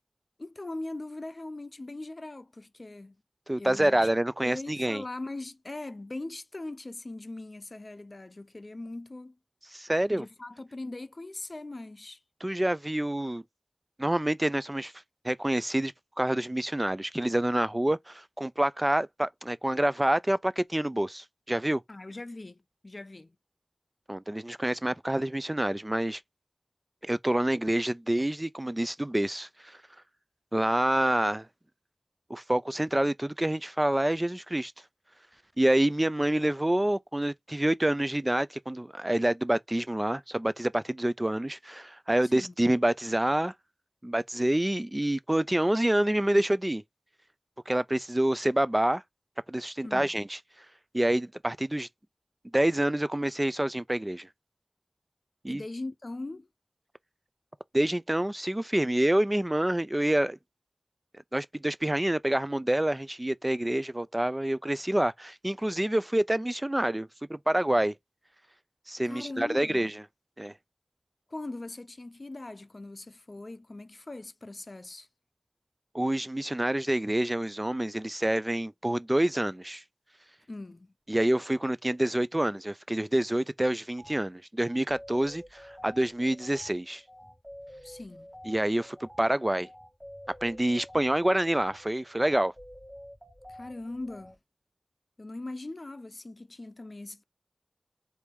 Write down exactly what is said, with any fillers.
Então, a minha dúvida é realmente bem geral, porque Tu tá eu já zerada, né? Não conhece escutei ninguém. falar, mas é bem distante, assim, de mim essa realidade. Eu queria muito, de Sério? fato, aprender e conhecer mais. Tu já viu. Normalmente nós somos reconhecidos por causa dos missionários, que eles andam na rua com placa, pla- é, com a gravata e uma plaquetinha no bolso. Já viu? Ah, eu já vi, já vi. Pronto, eles nos conhecem mais por causa dos missionários, mas eu tô lá na igreja desde, como eu disse, do berço. Lá, o foco central de tudo que a gente fala é Jesus Cristo. E aí minha mãe me levou quando eu tive oito anos de idade, que é quando é a idade do batismo lá, só batiza a partir dos oito anos. Aí eu Sim. decidi me batizar, me batizei e quando eu tinha onze anos minha mãe deixou de ir, porque ela precisou ser babá para poder sustentar a Hum. gente. E aí a partir dos dez anos eu comecei a ir sozinho para a igreja. E E desde então, desde então sigo firme. Eu e minha irmã, eu ia nós pi- duas pirrainhas, né? Pegava a mão dela, a gente ia até a igreja, voltava e eu cresci lá. Inclusive eu fui até missionário, fui para o Paraguai. Ser missionário da caramba, igreja. É. quando você tinha que idade? Quando você foi? Como é que foi esse processo? Os missionários da igreja, os homens, eles servem por dois anos. Hum. E aí eu fui quando eu tinha dezoito anos. Eu fiquei dos dezoito até os vinte anos. dois mil e quatorze a dois mil e dezesseis. Sim. E aí eu fui pro Paraguai. Aprendi espanhol e guarani lá. Foi, foi legal. Caramba, eu não imaginava, assim, que tinha também esse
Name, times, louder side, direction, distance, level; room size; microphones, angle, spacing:
voice 1, 0.4-3.2 3.6-4.0 4.4-9.4 10.1-12.2 21.9-23.4 42.2-42.5 49.8-50.1 55.5-56.5 69.0-69.9 71.3-75.1 80.5-80.9 87.8-88.3 93.5-94.4 95.2-97.2, left 2 dB, 55° left, 0.5 m, -40 dB
voice 2, 3.5-5.0 9.7-10.2 12.4-13.4 14.0-14.9 15.2-21.8 24.1-26.2 27.0-29.8 30.5-31.5 32.3-34.7 35.6-43.5 44.0-46.8 47.7-49.0 49.5-50.4 50.9-51.9 52.5-54.3 55.4-55.6 57.7-60.4 61.3-67.9 68.9-70.0 70.4-70.5 75.9-79.8 81.1-87.0 88.5-89.7 90.4-92.5, right 1 dB, 25° right, 0.3 m, -27 dB
sound 1, 84.0-84.2 84.6-94.3, equal, 5° right, 2.0 m, -49 dB
4.6 x 2.7 x 3.4 m
wide cardioid pair, 45°, 0 cm